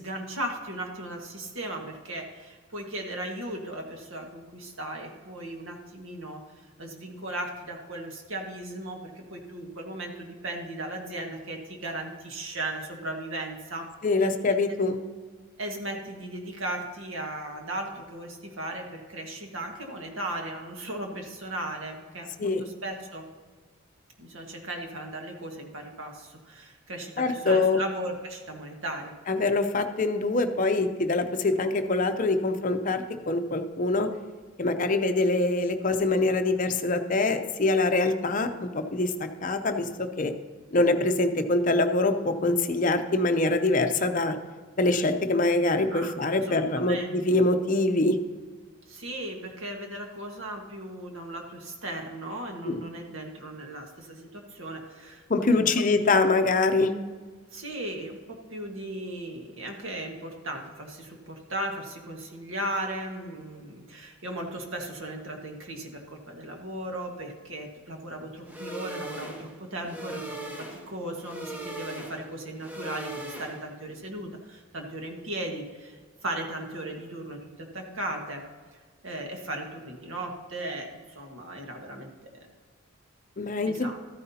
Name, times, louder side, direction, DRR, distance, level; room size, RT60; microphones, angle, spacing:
voice 1, 0.0-6.4 6.8-13.9 14.2-14.3 15.6-23.2 24.2-29.1 45.9-46.2 46.4-47.2 48.8-55.2 55.5-55.7 57.5-78.4 79.0-80.9 81.1-82.1 83.7-84.0, right 1 dB, 70° right, 2 dB, 1.5 m, -37 dB
voice 2, 14.0-15.0 22.4-22.6 27.2-27.8 29.3-34.1 34.6-40.3 40.7-44.4 44.8-48.2 52.7-52.8 55.3-57.0 83.4-83.9, left 2 dB, 40° left, 6 dB, 0.6 m, -24 dB
sound 1, 68.4-73.8, right 2 dB, 10° right, 0.8 m, -40 dB
13.5 x 9.5 x 2.8 m, 1.5 s
head